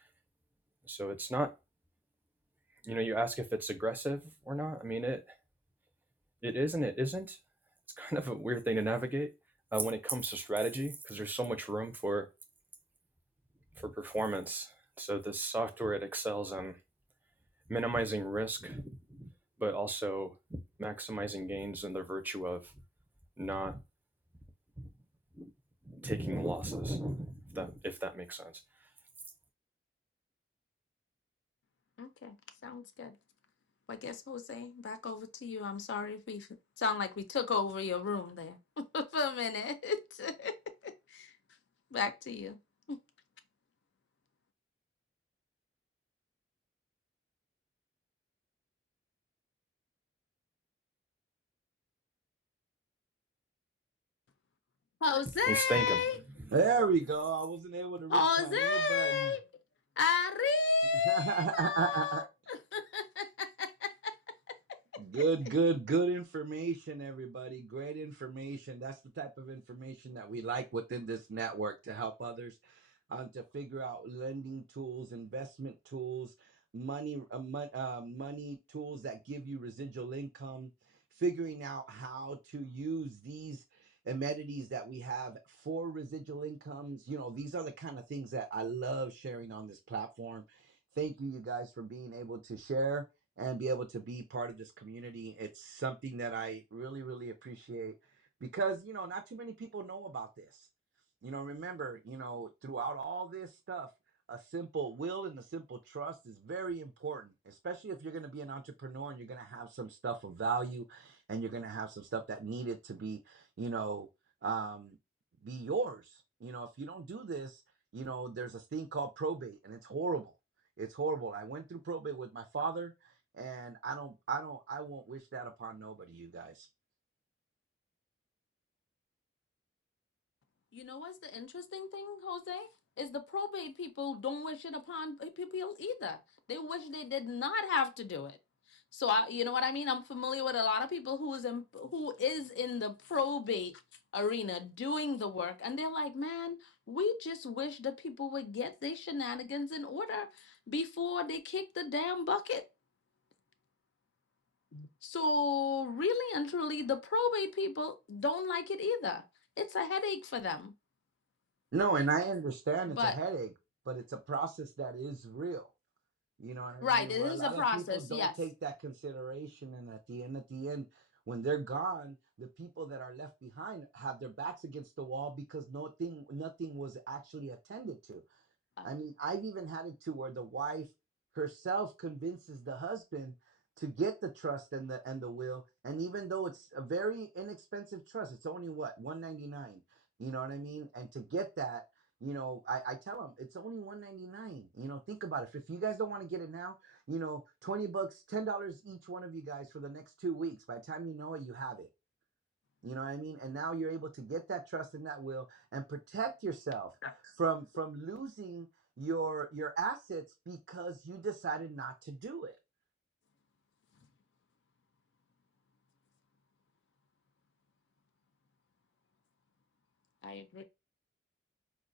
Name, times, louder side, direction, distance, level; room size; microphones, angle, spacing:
voice 1, 0.9-1.5 2.8-5.2 6.4-7.4 8.0-9.3 9.7-12.3 13.8-14.7 15.0-16.8 17.7-18.8 19.2-19.3 19.6-22.6 23.4-23.8 25.4-25.5 25.9-28.5 55.5-56.0, right 1 dB, 10° right, 0.4 m, -35 dB
voice 2, 32.0-32.4 32.6-33.1 33.9-36.5 36.8-40.5 40.8-41.3 41.9-42.6 42.9-43.0 55.0-56.2 58.1-59.4 60.0-64.1 130.7-132.7 133.0-136.2 136.5-138.4 138.9-143.7 144.1-146.6 146.9-150.3 150.7-152.6 154.7-159.2 159.6-160.7 163.0-163.1 166.8-168.3 178.8-178.9 207.0-207.1 220.2-220.6, left 5 dB, 85° left, 0.4 m, -33 dB
voice 3, 56.5-59.3 61.0-62.2 65.0-80.7 81.1-93.0 93.4-97.9 98.4-100.7 101.2-103.9 104.3-114.1 114.4-115.0 115.4-117.6 117.9-120.3 120.8-122.9 123.3-126.7 161.7-163.5 163.9-165.7 166.4-178.2 178.8-180.9 181.3-183.3 183.8-189.8 190.2-191.8 192.2-201.9 202.8-206.9 207.2-208.7 209.0-212.6, right 4 dB, 75° right, 0.4 m, -37 dB
4.5 x 2.0 x 2.5 m
head